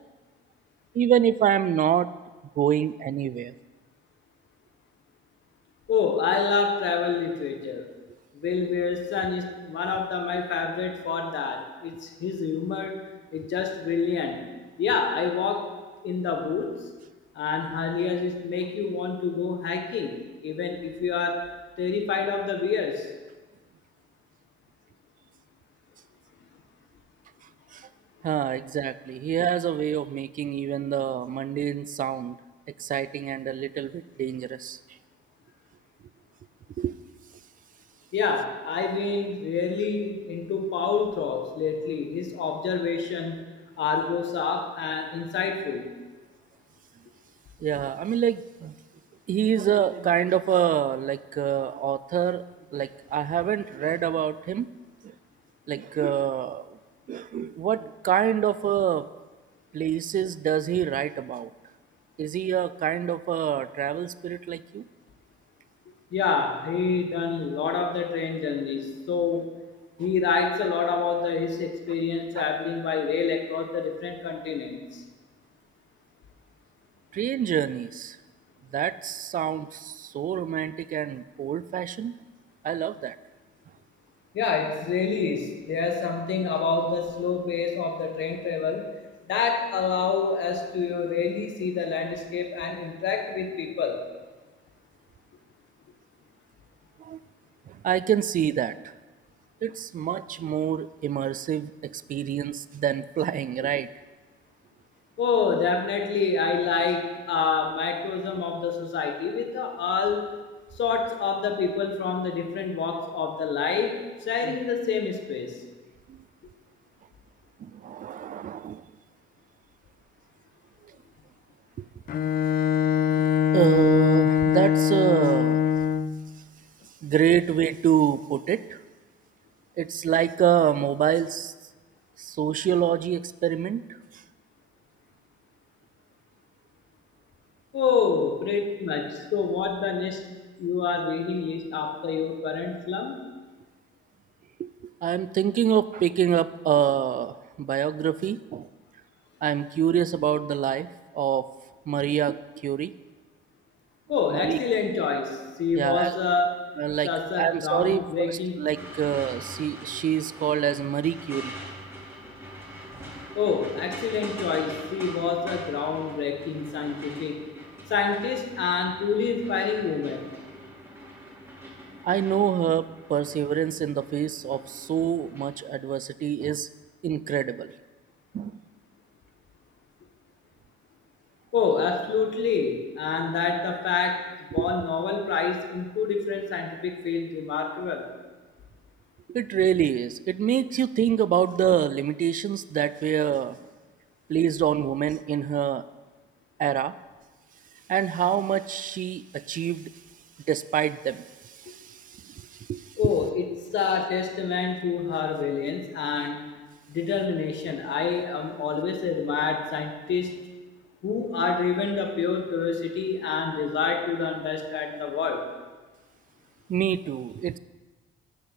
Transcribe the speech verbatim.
even if I am not going anywhere. Oh, I love travel literature. Will Wilson is one of the, my favorite for that. It's his humor is just brilliant. Yeah, I walked in the woods and earlier it make you want to go hiking even if you are terrified of the bears. Ah, exactly. He has a way of making even the mundane sound exciting and a little bit dangerous. Yeah, I've been really into Paul Throps lately. His observation are go sharp and insightful. Yeah, I mean, like he is a kind of a like uh, author. Like I haven't read about him. Like, uh, what kind of uh, places does he write about? Is he a kind of a travel spirit like you? Yeah, he done a lot of the train journeys. So he writes a lot about the, his experience traveling by rail across the different continents. Train journeys. That sounds so romantic and old-fashioned. I love that. Yeah, it really is. There's something about the slow pace of the train travel that allow us to really see the landscape and interact with people. I can see that. It's much more immersive experience than flying, right? Oh, definitely. I like a microcosm of the society with the all sorts of the people from the different walks of the life sharing the same space. Uh, that's a great way to put it. It's like a mobile s- sociology experiment. Oh, pretty much. So, what the next you are reading list after your current slum? I'm thinking of picking up a biography. I'm curious about the life of Maria Curie. Oh, Marie, excellent choice. She yeah, was uh, uh, like such I'm a sorry first, like groundbreaking. uh, she she's called as Marie Curie. Oh, excellent choice. She was a groundbreaking scientific scientist and truly inspiring woman. I know her perseverance in the face of so much adversity is incredible. Oh, absolutely. And that the fact won Nobel Prize in two different scientific fields remarkable. It really is. It makes you think about the limitations that were placed on women in her era and how much she achieved despite them. Oh, it's a testament to her brilliance and determination. I am always admired scientists who are driven the pure curiosity and desire to understand the world. Me too. It's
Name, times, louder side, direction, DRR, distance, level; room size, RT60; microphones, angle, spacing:
voice 1, 0.9-2.1 2.6-3.5 27.7-27.9 28.2-32.4 32.8-34.8 36.8-37.0 47.6-48.7 49.3-52.5 52.7-54.7 55.0-55.1 55.7-56.7 57.1-59.0 59.7-61.5 62.2-64.8 72.4-72.5 77.1-78.2 78.7-82.1 82.6-83.2 97.0-97.2 97.7-98.9 99.6-103.9 116.1-116.2 117.6-118.8 121.8-121.9 123.1-125.6 127.0-128.8 129.8-131.5 132.2-133.8 144.6-148.7 149.4-150.9 151.1-151.4 151.9-152.9 154.3-154.6 155.8-156.2 156.8-157.1 157.4-161.5 172.0-176.7 177.0-177.7 178.3-178.6 184.6-184.7 189.3-193.6 194.3-195.8 196.6-196.9 197.9-199.9 200.5-202.0 202.2-203.1 216.7-217.6, right 10 dB, 45° right, 17 dB, 0.4 m, -26 dB
voice 2, 5.9-7.9 8.4-13.0 13.3-14.4 14.8-15.7 16.0-16.8 17.3-21.4 21.8-23.1 38.1-43.4 43.8-45.9 66.1-69.5 70.0-75.0 84.3-88.9 89.3-94.0 105.2-110.3 110.7-115.6 137.7-140.2 140.6-143.2 154.1-156.7 157.0-158.6 163.3-167.4 167.9-170.3 181.5-184.3 184.5-188.1 203.0-203.5 203.7-206.5 206.9-210.4 211.0-215.5, left 5 dB, 65° left, 5 dB, 1.4 m, -27 dB
Bowed string instrument, 122.1-126.2, left 8 dB, 50° left, 0.5 m, -22 dB
sound 1, 158.7-175.5, equal, 15° right, 3.7 m, -43 dB
13.0 x 6.8 x 4.1 m, 1.3 s
cardioid pair, 90°, 20 cm